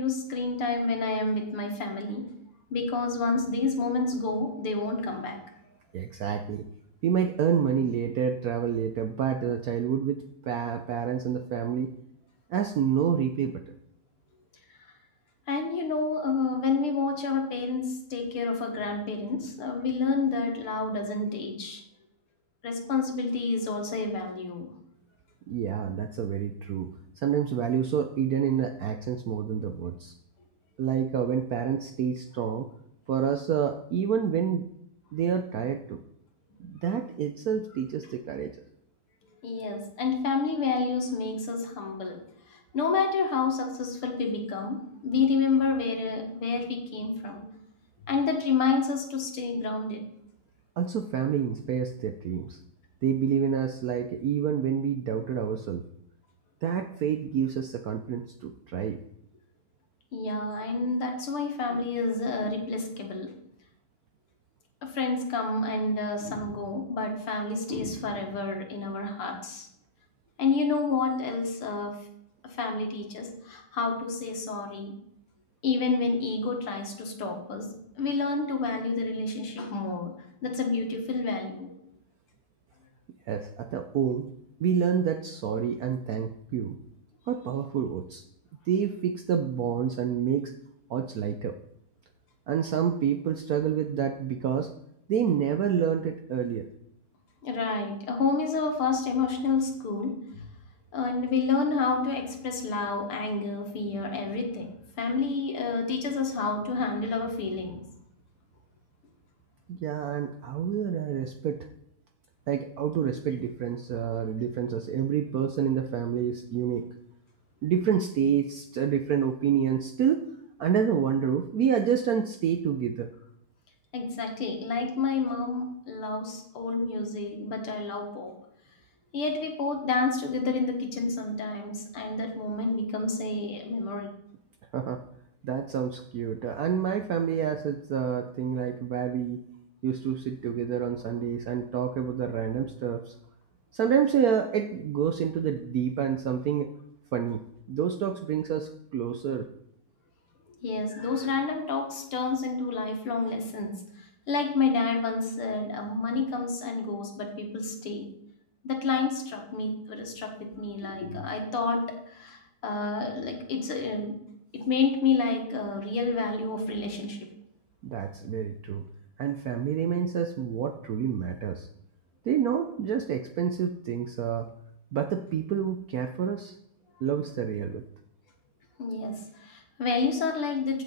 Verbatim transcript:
Use screen time when I am with my family because once these moments go, they won't come back. Exactly. We might earn money later, travel later, but the childhood with pa- parents and the family has no replay button. And you know, uh, when we watch our parents take care of our grandparents, uh, we learn that love doesn't age. Responsibility is also a value. Yeah, that's a very true. Sometimes values are hidden in the actions more than the words. Like uh, when parents stay strong for us, uh, even when they are tired too. That itself teaches the courage. Yes, and family values makes us humble. No matter how successful we become, we remember where where we came from, and that reminds us to stay grounded. Also, family inspires their dreams. They believe in us like even when we doubted ourselves. That faith gives us the confidence to try. Yeah, and that's why family is uh, replaceable. Friends come and uh, some go, but family stays forever in our hearts. And you know what else uh, f- family teaches? How to say sorry. Even when ego tries to stop us, we learn to value the relationship more. That's a beautiful value. Yes, at the home, we learn that sorry and thank you are powerful words. They fix the bonds and makes hearts lighter. And some people struggle with that because they never learned it earlier. Right. A home is our first emotional school, and we learn how to express love, anger, fear, everything. Family uh, teaches us how to handle our feelings. Yeah, and how do I respect, like how to respect difference, uh, differences. Every person in the family is unique. Different states, uh, different opinions. Still, under the one roof, we adjust and stay together. Exactly. Like my mom loves old music, but I love pop. Yet we both dance together in the kitchen sometimes, and that moment becomes a memory. That sounds cute. And my family has its uh, thing like where we used to sit together on Sundays and talk about the random stuffs. Sometimes uh, it goes into the deep and something funny. Those talks brings us closer. Yes, those random talks turns into lifelong lessons. Like my dad once said, uh, "Money comes and goes, but people stay." That line struck me, struck with me. Like I thought, uh, like it's, um, it made me like a real value of relationship. That's very true. And family reminds us what truly matters. They not just expensive things, uh, but the people who care for us loves the real with. Yes, values are like the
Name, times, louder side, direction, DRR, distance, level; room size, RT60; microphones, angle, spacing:
voice 1, 0.0-2.2 2.7-5.4 15.5-21.8 22.6-24.7 39.4-42.2 42.5-44.8 45.0-47.4 48.1-50.0 60.1-63.3 64.8-69.7 70.4-71.9 72.6-74.9 75.6-77.7 78.0-80.1 80.4-81.7 97.4-100.4 100.9-107.8 123.9-128.3 129.1-134.1 150.6-153.8 154.3-158.1 158.6-164.1 164.5-167.2 178.8-180.8, left 4 dB, 85° left, 3 dB, 2.6 m, -29 dB
voice 2, 5.9-6.7 7.0-11.9 12.5-13.6 25.5-30.1 30.8-32.7 33.1-34.7 35.1-36.0 36.6-38.6 50.8-52.6 53.0-55.8 56.6-59.0 83.3-84.3 84.6-86.8 87.3-88.2 88.7-90.5 90.9-91.6 92.5-94.7 95.1-96.7 109.7-111.7 112.5-116.9 117.6-120.3 120.6-123.1 134.7-135.0 135.4-139.4 139.8-143.1 143.7-146.7 147.1-149.5 167.8-168.8 169.2-171.7 172.2-174.5 174.9-176.6 177.0-177.8, right 8 dB, 85° right, 7 dB, 0.8 m, -28 dB
15.0 x 6.4 x 4.0 m, 0.75 s
omnidirectional pair, 2.4 m